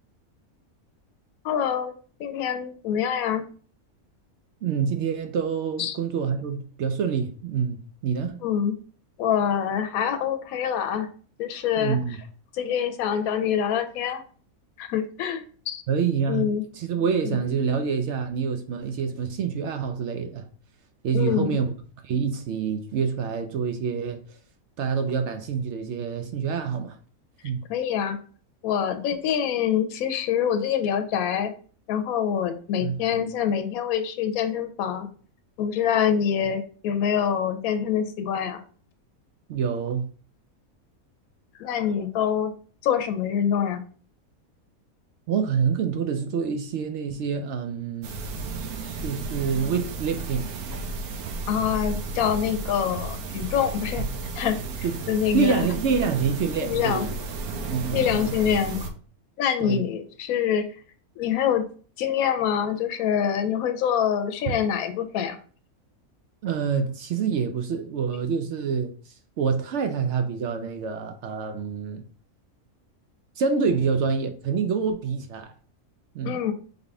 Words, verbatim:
Hello，今天怎么样呀？嗯，今天都工作还都比较顺利。嗯，你呢？嗯，我还 OK 了，就是嗯，最近想找你聊聊天。可以呀。嗯其实我也想就是了解一下你有什么一些什么兴趣爱好之类的，也许后面我嗯们可以一起约出来做一些大家都比较感兴趣的一些兴趣爱好嘛。嗯可以啊。我最近其实我最近比较宅，然后我每天现在每天会去健身房。我不知道你有没有健身的习惯呀？有。那你都做什么运动呀？我可能更多的是做一些那些嗯，就是 weightlifting。啊，叫那个举重，不是，就就那力量个力量型训练，对对对。力量力嗯。量训练吗？那对。你是你还有经验吗？就是你会做训练哪一部分呀？呃，其实也不是，我就是我太太她比较那个，嗯，相对比较专业，肯定跟我比起来。嗯。嗯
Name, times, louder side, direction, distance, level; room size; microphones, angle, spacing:
voice 1, 1.4-1.9 2.2-3.4 5.8-6.0 8.4-8.7 9.2-11.1 11.4-12.0 12.5-14.2 14.8-15.8 16.3-16.6 17.2-17.4 21.1-21.6 27.7-28.2 28.6-31.5 31.9-35.1 35.6-38.6 41.6-42.5 42.8-43.8 51.5-54.0 54.4-54.6 55.1-55.7 56.6-57.1 57.9-58.9 59.4-60.6 61.2-61.6 62.0-65.4 76.2-76.5, left 8 dB, 80° left, 1.0 m, -25 dB
voice 2, 4.6-8.4 11.8-12.2 15.9-16.5 16.7-20.5 21.0-21.7 22.0-24.2 24.8-27.0 27.4-27.6 32.8-33.2 39.5-40.1 45.3-48.2 49.0-50.5 54.8-57.1 57.7-58.1 59.6-59.8 64.5-64.6 66.4-68.9 69.4-72.0 73.4-75.5 76.1-76.4, right 6 dB, 65° right, 0.7 m, -26 dB
sound 1, 48.0-58.9, right 3 dB, 90° right, 1.2 m, -33 dB
3.8 x 3.6 x 3.4 m
omnidirectional pair, 1.5 m